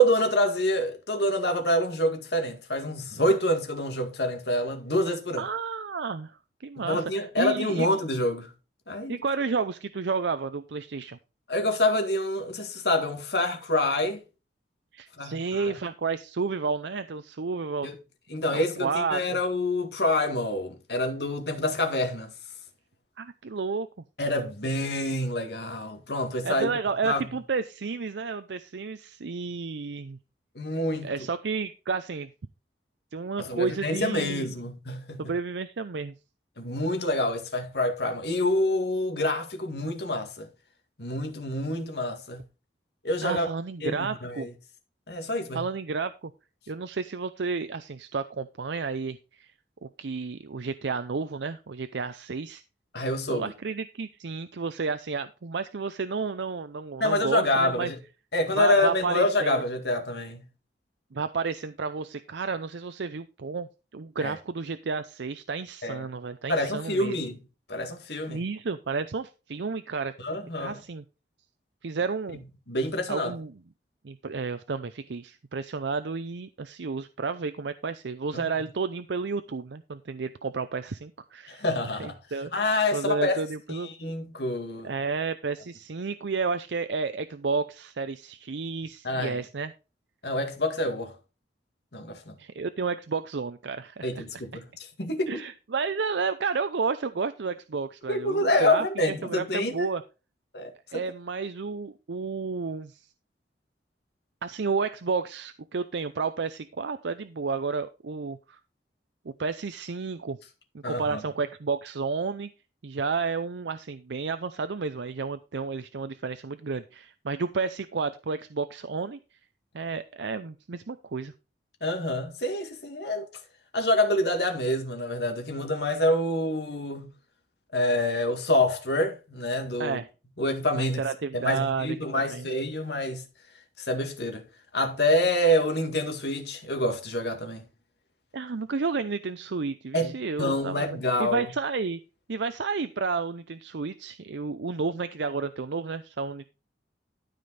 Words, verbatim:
Todo ano eu trazia, todo ano eu dava pra ela um jogo diferente. Faz uns oito anos que eu dou um jogo diferente pra ela, duas vezes por ano. Ah, que massa. Ela tinha, ela e, tinha um e, monte de jogo. Aí... E quais eram os jogos que tu jogava do PlayStation? Eu gostava de um, não sei se tu sabe, um Far Cry. Far Sim, Cry. Far Cry Survival, né? Tem o Survival. Eu, então, esse que eu tinha era o Primal. Era do Tempo das Cavernas. Ah, que louco. Era bem legal. Pronto, esse é aí. Legal. Era tipo um The-Sims, né? Um The-Sims e... Muito. É só que, assim, tem uma coisa de... Sobrevivência mesmo. Sobrevivência mesmo. É muito legal esse Far Cry Primal. E o gráfico muito massa. Muito, muito massa. Eu já ah, falando em gráfico. É só isso mesmo. Falando em gráfico, eu não sei se você, assim, se tu acompanha aí o que o G T A novo, né? O G T A seis. Ah, eu sou. Eu acredito que sim, que você, assim, por mais que você não não não. Não, não mas eu gosta, jogava. Né? Mas é, quando eu era menor eu jogava G T A também. Vai aparecendo pra você, cara, não sei se você viu, pô, o gráfico é. do G T A seis tá insano, é. velho. Tá Parece insano um filme. Mesmo. Parece um filme. Isso, parece um filme, cara. Uhum. Assim, fizeram um... Bem impressionado. Um, é, eu também fiquei impressionado e ansioso pra ver como é que vai ser. Vou zerar uhum. ele todinho pelo YouTube, né? Quando tem dinheiro pra comprar um P S cinco. Então, ah, é só P S cinco. É, P S cinco e eu acho que é, é Xbox Series X ah, e S, né? Não, o Xbox é o... Não, gosto não. Eu tenho um Xbox One, cara. Eita, desculpa. Mas, cara, eu gosto, eu gosto do Xbox, velho. O gráfico, é, a gráfica é boa. É, é, mas o, o... Assim, o Xbox, o que eu tenho para o P S quatro é de boa. Agora, o, o P S cinco, em comparação uhum. com o Xbox One, já é um, assim, bem avançado mesmo. Aí já tem, eles têm uma diferença muito grande. Mas do P S quatro pro Xbox One, é, é a mesma coisa. Aham, uhum. sim, sim, sim. É... A jogabilidade é a mesma, na verdade. O que muda mais é o, é, o software, né? Do, é. O equipamento. É mais bonito, mais feio, mas isso é besteira. Até o Nintendo Switch eu gosto de jogar também. Ah, nunca joguei no Nintendo Switch. É eu, tão tá, legal. E vai sair. E vai sair pra o Nintendo Switch. O, o novo, né? Que agora tem o novo, né? Só o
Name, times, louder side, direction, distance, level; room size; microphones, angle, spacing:
voice 1, 0.0-5.4 6.8-8.5 8.9-9.2 11.5-14.2 15.2-15.7 17.8-17.9 18.3-22.3 24.2-26.8 27.0-27.2 30.6-31.1 33.4-35.2 36.6-40.5 41.0-42.4 43.0-43.5 43.8-44.5 45.1-45.6 52.9-53.5 57.0-58.0 58.3-60.4 64.2-64.4 65.8-66.1 66.5-67.4 67.7-68.4 70.2-70.8 72.7-73.3 78.3-78.5 81.5-82.2 82.5-83.4 83.7-84.9 89.0-89.4 90.2-91.1 91.9-92.4 94.0-95.4 98.1-99.9 100.5-101.0 110.8-111.2 121.8-123.3 123.7-127.1 127.7-130.0 130.4-131.0 131.3-133.2 133.8-134.4 134.7-137.6 139.9-140.1 140.4-141.4, left 1 dB, 65° left, 2.1 m, -27 dB
voice 2, 5.4-7.0 7.4-7.9 9.1-11.2 14.9-17.9 18.5-19.4 23.2-23.9 26.4-30.2 31.0-32.3 33.1-34.5 35.2-36.1 43.2-44.5 45.5-46.3 46.7-49.5 49.8-52.6 53.3-57.9 58.6-59.6 61.1-67.2 68.3-70.1 70.6-71.0 71.8-72.4 73.1-73.5 74.0-81.6 82.0-82.5 82.9-83.9 84.8-89.7 92.4-94.2 95.3-100.0 100.9-103.1 104.4-108.6 109.4-110.4 110.7-112.5 112.8-119.2 119.7-121.3 129.8-130.1 130.8-132.5 138.3-142.0 142.3-146.5, right 4 dB, 80° right, 0.6 m, -31 dB
12.5 x 5.2 x 4.1 m
head